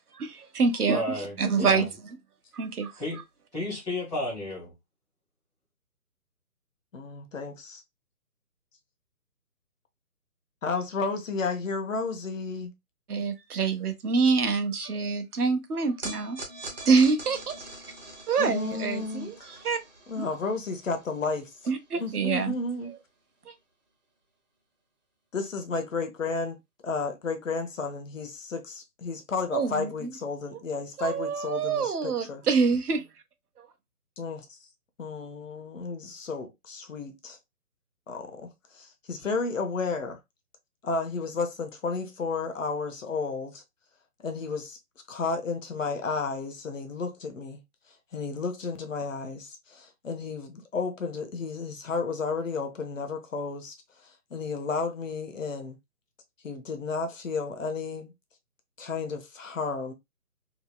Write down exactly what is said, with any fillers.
Thank you. Right. Invite me. Thank you. Peace be upon you. Mm, thanks. How's Rosie? I hear Rosie. Uh, play with me and she drink milk now. What, mm. Rosie? Well, Rosie's got the life. Yeah. This is my great grand uh, great grandson, and he's six. He's probably about oh. five weeks old. And yeah, he's five weeks old in this picture. mm. Mm, he's so sweet. Oh, he's very aware. Uh, he was less than twenty-four hours old, and he was caught into my eyes, and he looked at me, and he looked into my eyes, and he opened it. He, his heart was already open, never closed, and he allowed me in. He did not feel any kind of harm.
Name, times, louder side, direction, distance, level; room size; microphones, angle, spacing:
voice 1, 0.1-1.8 2.5-2.9 13.1-16.4 16.8-17.6 18.3-19.8 20.2-20.3 21.7-22.6 22.9-23.0 23.5-23.6 29.5-30.1 31.0-33.0 33.6-33.7, right 5 dB, 75° right, 0.9 m, -26 dB
voice 2, 0.9-1.9 3.0-3.2 3.5-4.7, left 1 dB, 5° left, 1.3 m, -32 dB
voice 3, 6.9-7.8 10.6-12.7 18.4-19.6 20.1-21.5 22.0-22.9 25.3-26.6 26.8-32.4 34.2-34.6 35.0-37.4 38.1-38.5 38.7-40.2 40.8-43.6 44.2-44.8 45.1-47.6 48.1-53.7 54.3-55.8 56.4-58.1 58.8-59.9, left 4 dB, 55° left, 0.8 m, -32 dB
sound 1, 16.0-22.4, right 2 dB, 30° right, 0.7 m, -44 dB
2.9 x 2.9 x 2.3 m
figure-of-eight pair, 155°, 46 cm